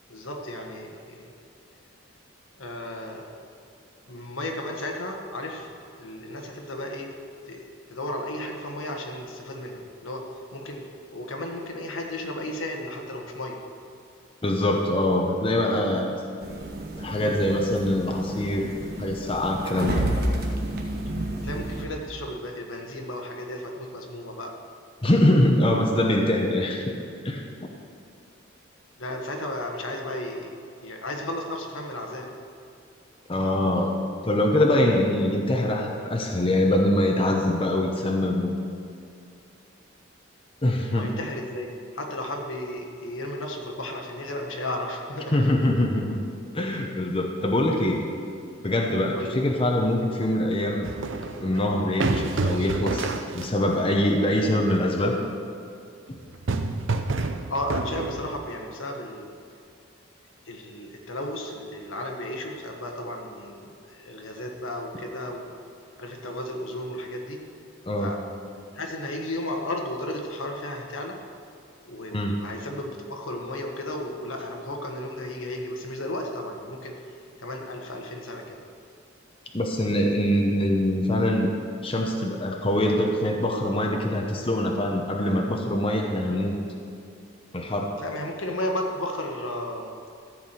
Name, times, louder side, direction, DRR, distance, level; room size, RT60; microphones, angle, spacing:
voice 1, 0.1-1.3 2.6-3.4 4.1-5.7 6.0-7.1 7.5-7.6 7.9-10.2 10.5-10.8 11.1-13.6 21.4-24.5 29.0-30.5 30.8-32.3 40.9-41.7 41.9-45.5 49.1-49.4 57.5-59.3 60.4-65.6 66.0-67.4 68.0-68.2 68.7-71.2 71.8-76.9 77.4-78.6 88.0-89.9, left 1 dB, 85° left, 1 dB, 1.5 m, -34 dB
voice 2, 14.4-16.1 17.0-18.7 19.0-20.1 25.0-26.9 27.2-27.4 33.3-38.5 40.6-41.1 45.3-46.3 46.5-48.0 48.6-50.9 51.4-55.2 67.9-68.1 72.1-72.3 79.5-81.5 81.8-86.5 87.5-87.9, left 1 dB, 25° left, 1 dB, 0.8 m, -23 dB
sound 1, 16.4-21.9, right 1 dB, 50° right, 1.2 m, -30 dB
sound 2, 50.8-53.8 56.1-58.5, right 3 dB, 70° right, 0.7 m, -28 dB
14.0 x 4.9 x 7.5 m, 2.4 s
head